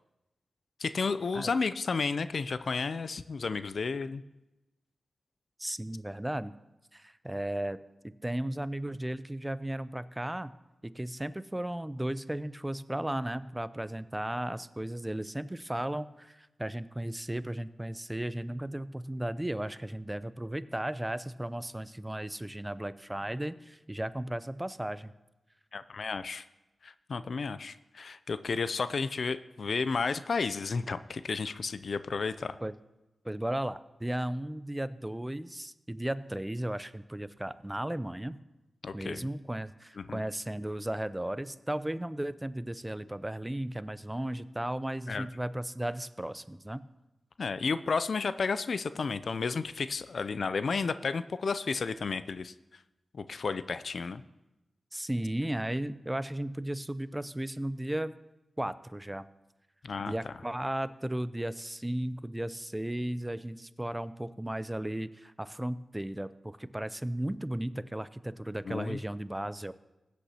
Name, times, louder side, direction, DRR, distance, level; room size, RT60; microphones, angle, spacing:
voice 1, 0.8-4.2 25.7-26.4 26.8-32.6 38.8-39.3 40.0-40.2 45.1-45.3 47.4-52.5 53.1-54.2 59.8-60.1 68.7-69.0, left 4 dB, 70° left, 14 dB, 0.3 m, -32 dB
voice 2, 5.6-6.5 6.9-7.8 8.0-10.5 10.8-25.1 32.6-32.8 33.2-38.4 38.9-46.8 54.9-58.1 58.6-59.2 60.0-69.7, right 1 dB, 15° right, 15 dB, 0.4 m, -35 dB
16.5 x 8.4 x 2.8 m, 1.0 s
cardioid pair, 50°, 0 cm